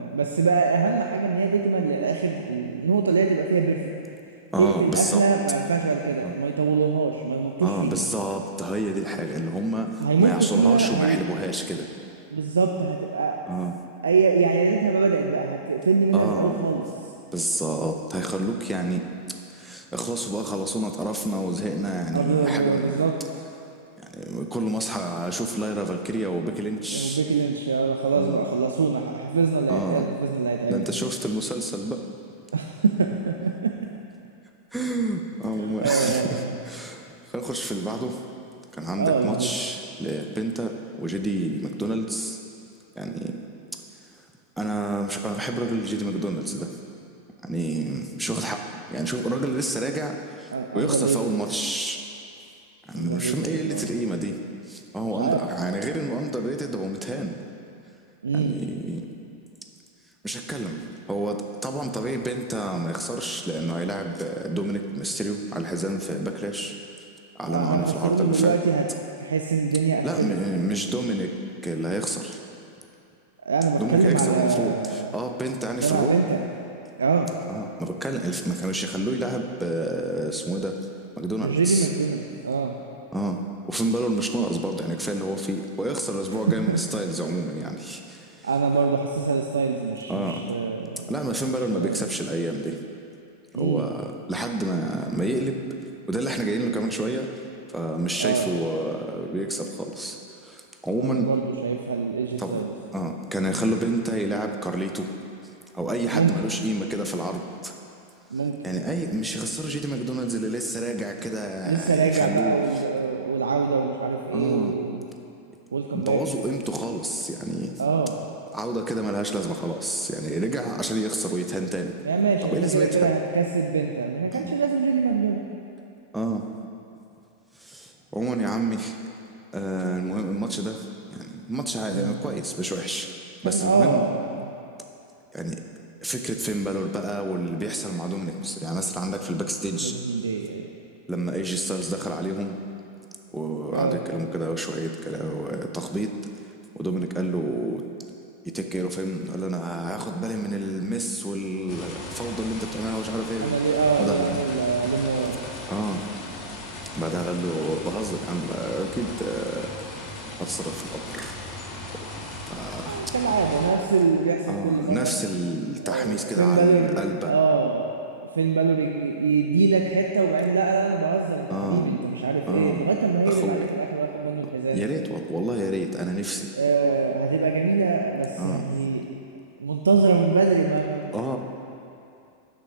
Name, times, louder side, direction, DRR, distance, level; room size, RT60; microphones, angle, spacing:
voice 1, 0.0-3.8 4.6-8.0 10.0-11.2 12.3-13.4 14.0-16.8 22.1-23.1 26.9-30.9 32.5-33.7 35.6-36.5 39.0-39.5 50.5-51.4 53.0-53.9 55.0-55.5 58.2-58.6 67.5-68.9 69.2-70.3 73.5-75.1 75.8-76.4 77.0-77.3 81.4-82.8 86.3-86.4 86.7-86.8 88.4-91.1 91.4-92.0 93.5-93.9 98.2-98.5 101.0-102.7 106.1-106.3 108.3-108.6 111.7-115.0 115.7-116.2 117.8-118.1 122.0-125.4 131.9-132.2 133.4-134.3 139.8-140.6 143.7-144.0 153.4-155.4 162.9-165.1 165.8-167.9 168.3-174.9 176.5-179.0 179.6-181.4, right 5 dB, 70° right, 4 dB, 0.3 m, -23 dB
voice 2, 4.5-5.2 6.2-6.4 7.6-11.9 13.5-13.7 16.1-16.6 17.3-23.0 24.0-27.2 28.2-28.4 29.7-30.1 30.7-32.0 34.7-38.2 38.7-42.4 43.0-43.3 43.7-43.8 44.6-46.8 47.4-52.0 52.9-57.4 58.3-59.1 60.2-66.7 67.4-68.6 70.0-71.3 71.6-72.4 73.8-76.2 77.5-80.9 81.2-81.9 83.1-83.4 83.7-88.5 90.1-90.5 91.1-92.8 93.5-95.6 96.1-97.4 97.7-100.2 100.4-101.3 102.4-102.6 102.9-105.1 105.7-107.7 108.6-112.6 114.3-114.8 115.9-117.8 118.5-122.0 122.4-123.1 124.3-124.5 126.1-126.5 127.6-129.0 129.5-133.1 133.4-134.0 135.3-135.6 136.0-140.0 141.1-142.6 143.3-146.2 146.8-147.8 148.4-153.5 154.0-154.4 155.7-156.0 156.9-159.7 160.4-161.4 162.5-163.0 164.5-167.3 171.5-171.9 172.5-172.9 173.3-173.7 174.7-176.5 178.4-178.6 181.1-181.4, right 1 dB, 5° right, 3 dB, 0.6 m, -29 dB
sound 1, 151.7-163.7, left 2 dB, 35° left, 1.2 m, -37 dB
6.2 x 6.1 x 5.6 m, 2.6 s
figure-of-eight pair, 90°, 0 cm